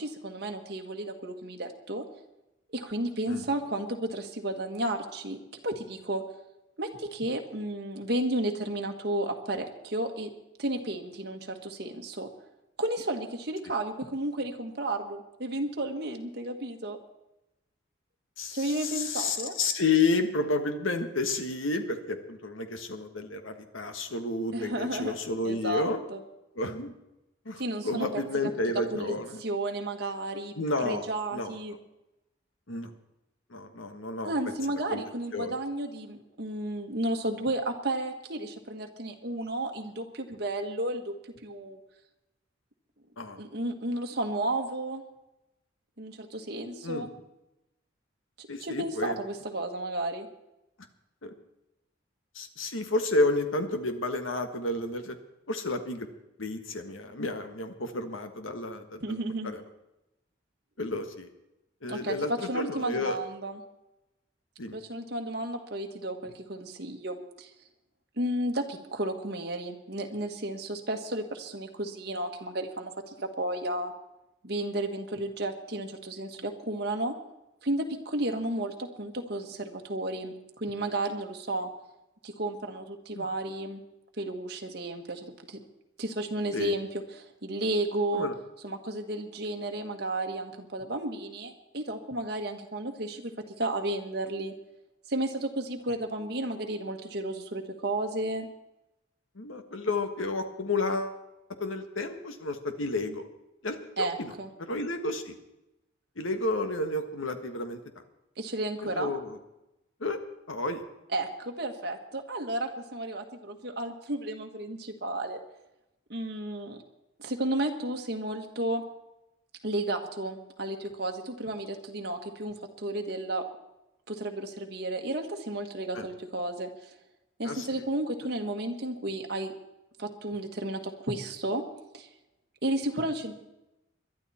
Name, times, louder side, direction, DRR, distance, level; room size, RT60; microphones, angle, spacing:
voice 1, 0.0-2.0 2.7-5.4 5.6-6.2 6.8-10.3 10.6-12.3 12.8-17.0 18.5-19.5 24.5-25.2 25.4-25.8 26.1-26.2 27.6-28.2 28.9-30.5 30.8-31.7 34.2-41.1 41.4-41.8 43.4-45.0 46.0-47.1 48.4-50.3 59.0-59.5 61.9-63.6 64.7-67.5 68.2-73.9 74.4-77.1 77.6-81.7 82.2-83.8 84.2-85.6 86.0-86.9 87.1-88.3 88.6-93.3 93.6-94.5 95.1-98.5 104.0-104.5 108.4-109.1 111.1-115.4 116.1-116.8 117.2-118.8 119.6-123.4 124.1-126.9 127.4-129.5 130.0-131.6 131.9-132.1 132.6-133.3, right 1 dB, 55° right, 3 dB, 1.6 m, -33 dB
voice 2, 18.4-26.0 26.6-26.9 27.4-29.4 30.6-31.5 32.7-32.9 33.5-34.3 34.9-35.0 35.3-35.6 43.2-43.4 46.8-47.1 48.5-49.2 51.2-51.3 52.3-55.1 55.5-56.1 56.4-59.2 59.4-59.6 60.8-61.3 61.8-63.2 64.6-64.8 83.1-83.2 86.5-86.7 88.1-88.3 99.3-101.2 101.6-103.2 103.6-104.3 104.7-105.3 106.2-107.8 108.8-109.4 110.0-110.2 110.5-110.8 125.9-126.1 127.4-127.8, left 2 dB, 85° left, 8 dB, 1.5 m, -31 dB
21.5 x 12.0 x 4.3 m, 0.93 s
head